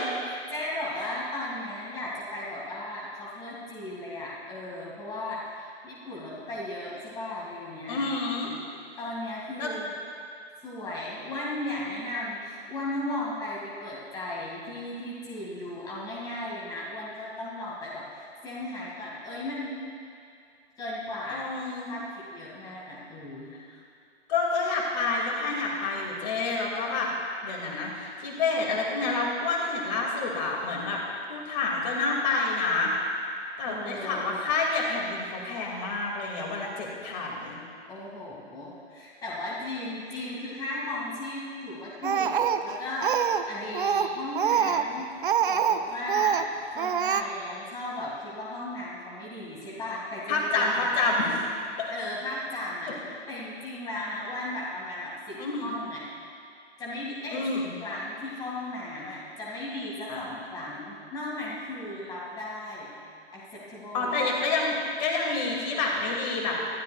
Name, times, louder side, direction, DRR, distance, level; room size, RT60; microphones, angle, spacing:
voice 1, 0.0-5.4 5.8-8.0 8.4-8.6 9.0-9.9 10.6-19.7 20.8-21.4 21.9-23.5 33.7-34.4 37.9-43.1 43.5-45.1 45.5-46.4 46.7-51.0 51.9-52.9 53.3-56.0 56.8-57.4 57.8-63.0 63.3-63.4 63.7-64.3, left 1 dB, 10° left, -6 dB, 2.2 m, -36 dB
voice 2, 7.9-8.5 9.6-9.7 21.3-21.9 24.3-27.1 27.4-31.0 31.3-32.9 33.6-37.6 50.3-51.4 51.8-51.9 55.4-55.8 57.3-57.7 60.1-60.2 63.9-66.6, left 3 dB, 35° left, -2 dB, 2.4 m, -28 dB
Speech, 42.0-43.5 43.7-45.8 46.1-46.5 46.8-47.2, right 8 dB, 50° right, 0.6 m, -25 dB
26.0 x 12.5 x 2.4 m, 2.4 s
figure-of-eight pair, 140°, 35 cm